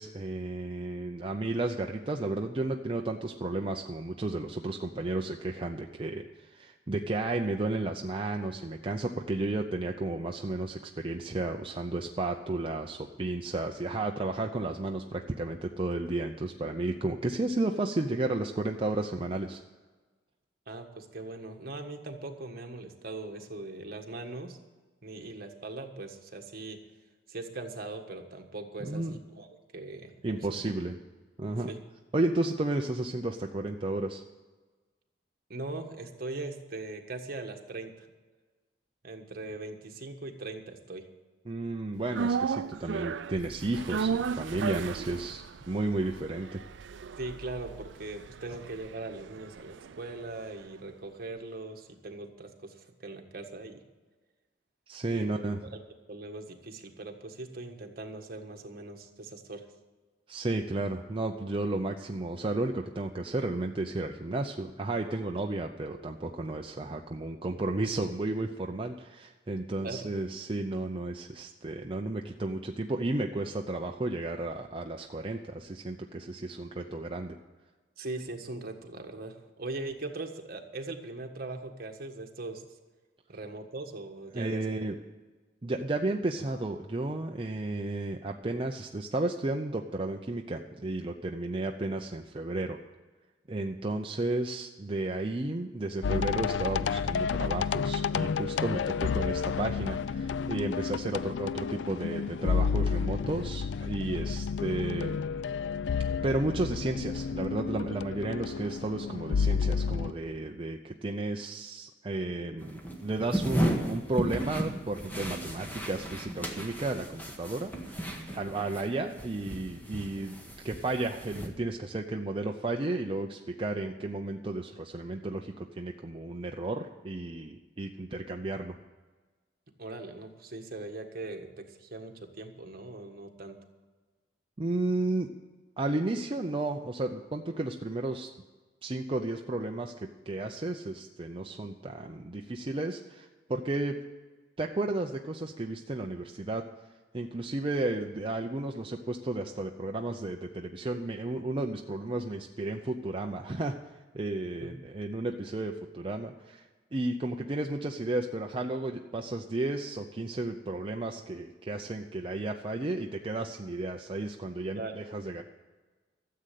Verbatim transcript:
Eh, a mí las garritas, la verdad yo no he tenido tantos problemas como muchos de los otros compañeros se quejan de que, de que, ay, me duelen las manos y me cansa porque yo ya tenía como más o menos experiencia usando espátulas o pinzas y ajá, trabajar con las manos prácticamente todo el día. Entonces para mí como que sí ha sido fácil llegar a las cuarenta horas semanales. Ah, pues qué bueno. No, a mí tampoco me ha molestado eso de las manos ni y la espalda, pues, o sea, sí, sí es cansado, pero tampoco es así Mm, como que insufrible. imposible. Ajá. Sí. Oye, entonces también estás haciendo hasta cuarenta horas. No, estoy este, casi a las treinta. Entre veinticinco y treinta estoy. Mm, bueno, es que sí, tú también tienes hijos y familia, ¿no? Sí, es muy, muy diferente. Sí, claro, porque pues, tengo que llevar a los niños a la escuela y recogerlos y tengo otras cosas acá en la casa y, Sí, y no, no. encontrar el tiempo luego es difícil, pero pues sí estoy intentando hacer más o menos esas horas. Sí, claro. No, pues yo lo máximo, o sea, lo único que tengo que hacer realmente es ir al gimnasio. Ajá, y tengo novia, pero tampoco no es, ajá, como un compromiso muy, muy formal. Claro. Entonces, sí, no, no es, este, no, no me quito mucho tiempo y me cuesta trabajo llegar a, a las cuarenta. Así siento que ese sí es un reto grande. Sí, sí, es un reto, la verdad. Oye, ¿y qué otros? eh, ¿Es el primer trabajo que haces de estos remotos o ya habías tenido? Eh, ya, ya había empezado. Yo eh, apenas estaba estudiando un doctorado en química y lo terminé apenas en febrero. Entonces, de ahí, desde febrero estaba buscando trabajos y justo me topé con esta página y empecé a hacer otro, otro tipo de, de trabajos remotos y este, pero muchos de ciencias. La verdad, la, la mayoría de los que he estado es como de ciencias, como de, de que tienes, eh, le das un, un problema, por ejemplo, de matemáticas, física o química a la computadora, a, a la I A, y, y que falla. El- tienes que hacer que el modelo falle y luego explicar en qué momento de su razonamiento lógico tiene como un error y, y intercambiarlo. Órale, ¿no? Pues sí, se veía que te exigía mucho tiempo, ¿no? ¿O no tanto? Mm, al inicio no, o sea, pon tú que los primeros cinco o diez problemas que, que haces este, no son tan difíciles porque te acuerdas de cosas que viste en la universidad. E inclusive de- a algunos los he puesto de hasta de programas de, de televisión. Me- un- uno de mis problemas me inspiré en Futurama, Mm. eh, en un episodio de Futurama. Y como que tienes muchas ideas, pero ajá, luego ya pasas diez o quince problemas que, que hacen que la I A falle y te quedas sin ideas. Ahí es cuando ya Claro. dejas de ganar.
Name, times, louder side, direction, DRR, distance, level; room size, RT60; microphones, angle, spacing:
voice 1, 0.0-19.6 28.8-29.2 30.2-31.0 31.4-31.7 32.1-34.2 41.5-46.6 54.9-55.6 60.3-77.4 84.3-85.0 85.6-92.8 93.5-105.2 106.2-120.4 120.6-128.8 134.6-135.3 135.8-138.3 138.8-144.0 144.6-146.6 147.1-153.7 154.1-156.7 156.9-165.4, right 2 dB, 30° right, 3 dB, 0.6 m, -33 dB
voice 2, 20.7-24.6 25.0-26.8 27.3-29.5 29.7-30.5 31.7-31.8 35.5-38.1 39.0-41.0 47.2-53.8 55.1-55.5 56.1-59.6 69.8-70.1 78.0-82.6 83.3-84.6 129.8-133.5 154.6-154.7 164.7-165.0, right 2 dB, 55° right, 4 dB, 1.5 m, -40 dB
sound 1, 42.1-50.4 50.7-50.8, right 6 dB, 80° right, 0.4 m, -35 dB
sound 2, 96.0-110.1, left 6 dB, 75° left, 0.4 m, -31 dB
sound 3, 112.6-118.8 119.1-121.5, right 1 dB, 10° left, 1.8 m, -34 dB
13.5 x 7.8 x 8.3 m, 1.3 s
head